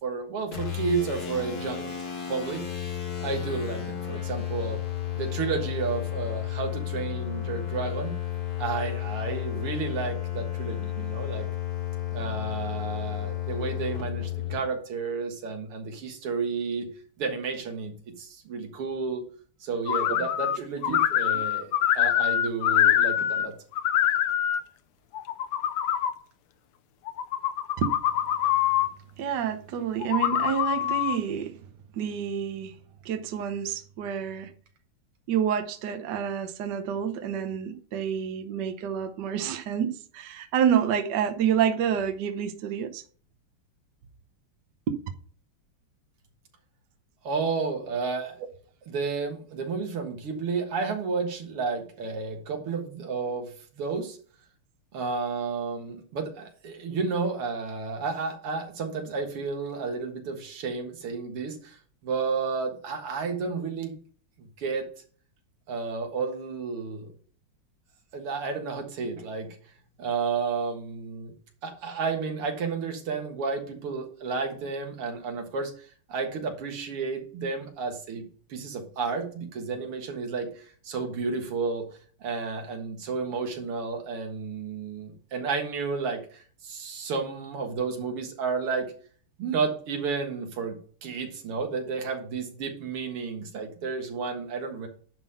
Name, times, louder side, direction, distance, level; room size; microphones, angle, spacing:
voice 1, 0.0-1.9 2.3-2.6 3.2-4.8 5.1-8.2 8.6-11.5 12.1-16.9 17.2-19.2 19.6-23.5 47.2-48.4 48.9-54.2 54.9-64.0 64.6-64.9 65.7-67.1 68.1-69.6 70.0-71.3 71.6-81.9 82.2-88.9 89.4-94.9, right 4 dB, 90° right, 2.5 m, -32 dB
sound 1, 0.5-14.6, left 12 dB, 45° left, 2.0 m, -32 dB
sound 2, 19.9-20.6 20.8-23.5 23.7-24.6 25.1-26.1 27.1-28.9 30.0-31.2, left 10 dB, 90° left, 1.7 m, -24 dB
voice 2, 29.2-31.5 31.9-32.8 33.0-34.5 35.3-43.0, right 8 dB, 60° right, 1.4 m, -28 dB
10.5 x 3.7 x 5.7 m
omnidirectional pair, 2.4 m